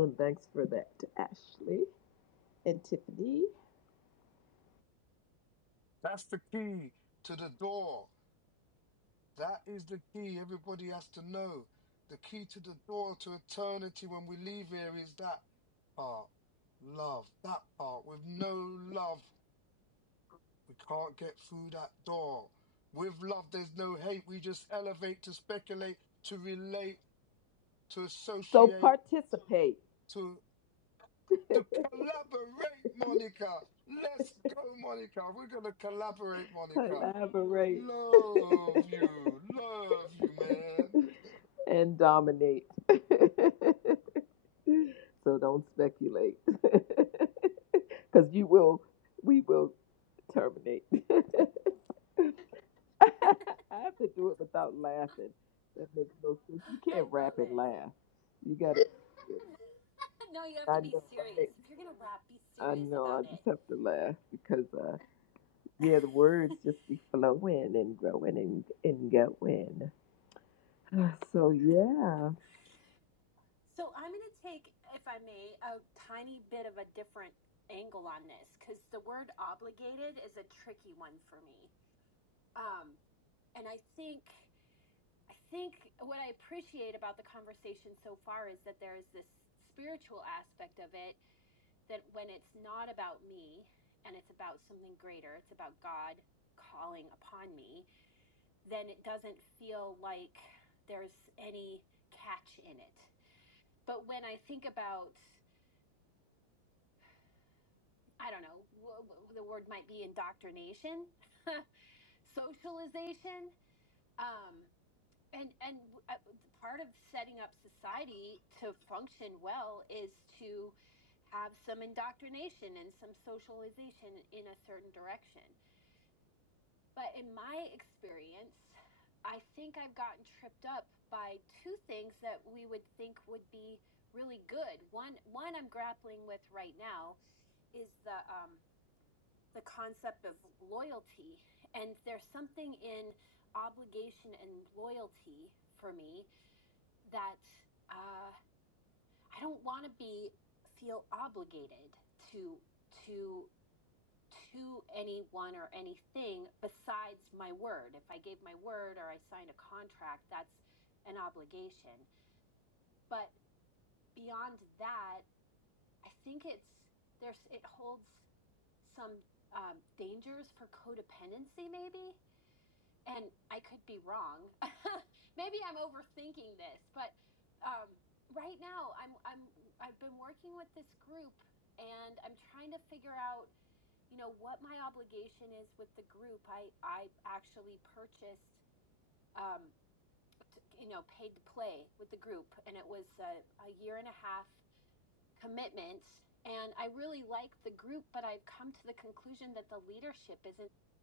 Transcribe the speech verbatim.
And thanks for that to Ashley and Tiffany. That's the key to the door. That is the key. Everybody has to know. The key to the door to eternity when we leave here is that part. Love. That part. With no love, we can't get through that door. With love, there's no hate. We just elevate to speculate, to relate, to associate. So participate. To, to collaborate, Monica. Let's go, Monica. We're going to collaborate, Monica. Collaborate. Love you. Love you, man. And dominate. So don't speculate. Because you will, we will terminate. I have to do it without laughing. That makes no sense. You can't rap and laugh. You got to. No, you have to I be know, serious. I, if you're going to rap, be serious. I know, about I just it. have to laugh because, uh, yeah, the words just be flowing and growing and, and going. So, yeah. So, I'm going to take, if I may, a tiny bit of a different angle on this because the word obligated is a tricky one for me. Um, and I think, I think what I appreciate about the conversation so far is that there is this spiritual aspect of it, that when it's not about me and it's about something greater, it's about God calling upon me, then it doesn't feel like there's any catch in it. But when I think about, I don't know, the word might be indoctrination, socialization, um, and and part of setting up society to function well is to have some indoctrination and some socialization in a certain direction. But in my experience, I think I've gotten tripped up by two things that we would think would be really good. One, one I'm grappling with right now is the um, the concept of loyalty, and there's something in obligation and loyalty for me that uh, I don't want to be feel obligated to to to anyone or anything besides my word. If I gave my word or I signed a contract, that's an obligation. But beyond that, I think it's there's it holds some um, dangers for codependency, maybe. And I could be wrong. Maybe I'm overthinking this, but um, right now I'm I'm I've been working with this group, and I'm trying to figure out, you know, what my obligation is with the group. I I actually purchased, um, you know, paid to play with the group, and it was a, a year and a half commitment. And I really like the group, but I've come to the conclusion that the leadership isn't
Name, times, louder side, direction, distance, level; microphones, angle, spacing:
voice 1, 0.0-1.9 2.7-3.5 28.5-29.7 31.3-31.8 33.1-33.2 36.3-36.4 36.8-37.8 38.1-39.3 40.2-42.6 42.9-44.2 44.7-48.8 49.2-49.7 50.3-51.8 52.2-52.6 53.0-53.3 53.7-55.3 55.8-57.9 58.5-58.9 59.2-59.6 60.7-60.8 61.4-61.5 62.6-64.2 64.5-65.0 65.8-66.5 67.1-69.9 70.9-72.4, left 14 dB, 70° left, 1.1 m, -29 dB
voice 2, 6.0-6.9 7.2-8.1 9.4-11.7 12.1-15.4 16.0-16.3 16.8-19.3 20.9-22.5 22.9-26.0 26.2-27.0 27.9-28.9 30.1-30.4 31.5-31.6 31.9-37.1 37.6-41.0, left 2 dB, 45° left, 6.2 m, -41 dB
voice 3, 56.6-57.6 59.5-63.4 65.8-66.1 66.5-66.9 71.7-71.8 72.4-73.0 73.8-77.3 77.7-81.7 82.5-83.0 83.5-84.5 85.3-89.3 89.6-91.3 91.9-93.8 94.0-96.2 96.6-98.2 98.6-101.8 102.1-105.4 107.0-107.2 108.2-113.5 114.2-114.7 115.3-125.5 125.8-126.0 127.0-130.9 131.1-133.8 134.1-137.3 137.7-138.6 139.5-146.7 147.0-148.4 149.3-150.4 150.8-152.6 152.9-153.5 154.3-160.8 161.0-162.1 163.1-163.3 164.2-165.2 166.0-166.6 167.2-168.1 168.9-169.2 169.5-172.2 173.1-177.1 177.6-178.0 178.3-181.3 181.8-183.5 184.1-188.4 189.3-189.7 190.5-194.5 195.4-200.7, left 2 dB, 25° left, 6.4 m, -48 dB
omnidirectional pair, 2.3 m